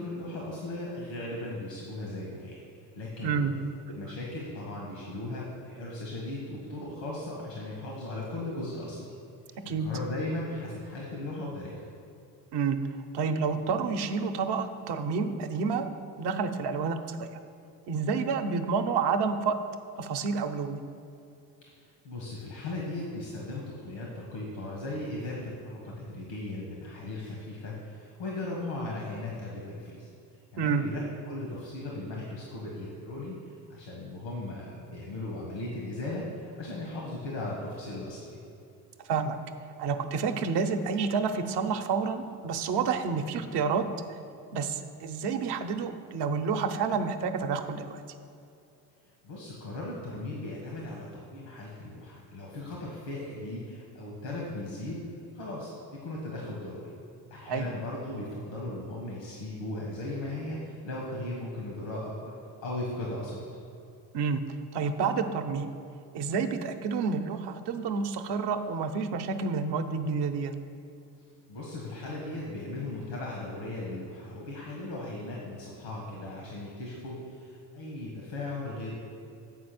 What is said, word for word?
البحر أصلًا غالبًا بيمسكوها زي ما هي، لكن إمم. المشاكل طبعًا بيشيلوها بحرص شديد وبطرق خاصة عشان يحافظوا على كل جزء أصلي، أكيد. القرار دايمًا حسب حالة اللوحة وتاريخها. إمم. طيب لو اضطروا يشيلوا طبقة ترميم قديمة دخلت في الألوان الأصلية، إزاي بقى بيضمنوا عدم فقد تفاصيل أو لون؟ بُص، في الحالة ديّة بيستخدموا تقنيات دقيقة زي إزالة الطبقة تدريجيًا بتحاليل خفيفة ويجربوها على عينات قبل التنفيذ، كمان إمم. بيراقبوا كل تفصيلة بالميكروسكوب الإلكتروني عشان وهُم بيعملوا عملية الإزالة عشان يحافظوا كده على التفاصيل الأصلية. فاهمك. أنا كنت فاكر لازم أي تلف يتصلّح فورًا، بس واضح إن في اختيارات، بس إزاي بيحددوا لو اللوحة فعلًا محتاجة تدخُّل دلوقتي؟ بُص، قرار الترميم بيعتمد على تقييم حالة اللوحة، لو في خطر فعلي أو التلف بيزيد خلاص بيكون التدخل ضروري، أحيانًا أيوه. برضه بيفضّلوا إن هم يسيبوها زي ما هي لو التغيير ممكن يضرها أكتر أو يفقدها أصالتها. إمم. طيب بعد الترميم، إزاي بيتأكدوا إن اللوحة هتفضل مستقرة وما فيش مشاكل من المواد الجديدة ديّة؟ بُص، في الحالة ديّة بيعملوا متابعة دورية للوحة وبيحللوا عينات من سطحها كده عشان يكتشفوا أي تفاعل غير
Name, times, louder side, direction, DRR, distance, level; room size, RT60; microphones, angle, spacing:
voice 1, 0.0-2.6 2.9-3.5 3.9-9.1 9.5-11.8 22.0-30.1 30.5-38.4 49.2-55.0 55.3-56.8 57.3-62.4 62.6-63.5 71.5-79.0, left 2 dB, 90° left, -3 dB, 1.6 m, -37 dB
voice 2, 3.2-3.5 9.7-9.9 12.5-12.8 13.1-15.9 16.2-17.3 17.9-19.5 20.0-20.8 30.6-30.8 39.1-39.4 39.8-43.8 44.5-48.0 57.5-57.7 64.1-64.4 64.7-65.7 66.1-70.5, right 5 dB, 55° right, 7 dB, 0.8 m, -29 dB
8.3 x 4.7 x 6.0 m, 2.6 s
hypercardioid pair, 60°, 48 cm